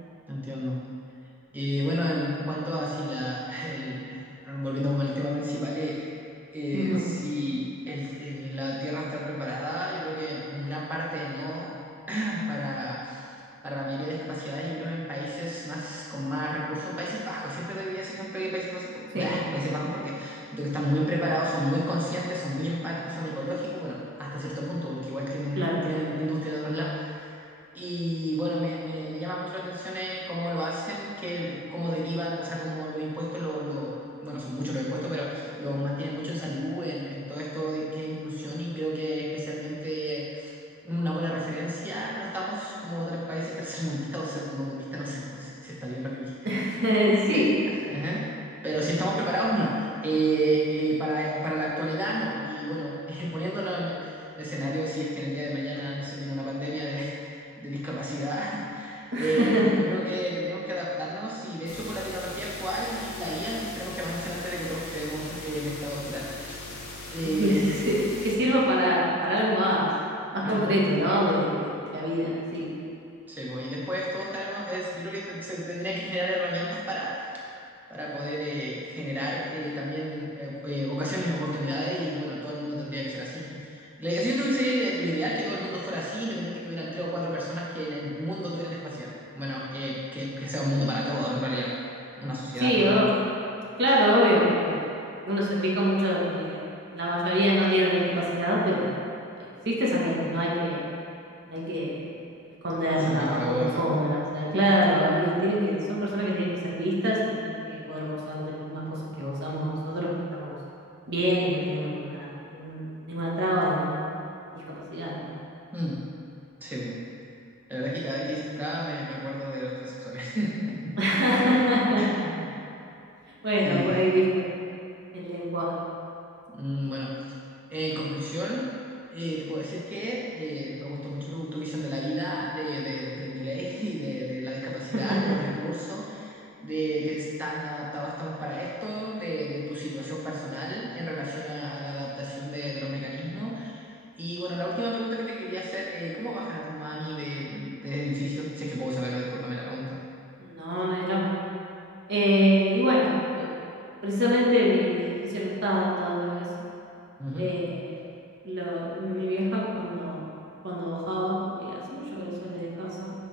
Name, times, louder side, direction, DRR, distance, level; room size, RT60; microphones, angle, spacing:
voice 1, 0.3-0.8 1.5-6.1 6.5-11.7 12.1-13.3 13.6-18.9 19.1-27.3 27.7-40.6 40.8-46.8 47.3-47.5 47.9-66.6 67.1-67.8 70.4-70.9 73.3-77.4 77.9-91.7 92.2-93.0 95.4-95.6 102.9-103.8 115.7-116.0 116.6-116.9 117.7-120.9 122.0-122.5 123.6-123.9 126.5-127.3 127.7-128.7 129.1-143.9 144.1-150.0 157.2-157.5, equal, 10° right, -5 dB, 0.8 m, -31 dB
voice 2, 6.7-7.0 19.1-19.3 25.6-25.8 46.4-47.6 59.1-59.8 67.4-67.5 67.9-69.9 70.3-72.7 92.6-93.1 93.8-94.9 95.2-96.6 96.9-99.0 99.4-100.8 101.5-102.1 102.6-108.8 109.2-110.6 111.1-114.0 114.5-114.6 114.9-115.4 121.0-122.0 123.4-124.4 125.1-125.8 134.9-135.1 150.4-151.3 152.1-153.5 154.0-156.5 157.4-158.0 158.4-160.4 160.6-163.1, equal, 55° right, -5 dB, 1.2 m, -25 dB
sound 1, 61.7-68.4, left 2 dB, 80° left, 1.0 m, -40 dB
6.0 x 5.7 x 3.2 m, 2.7 s
head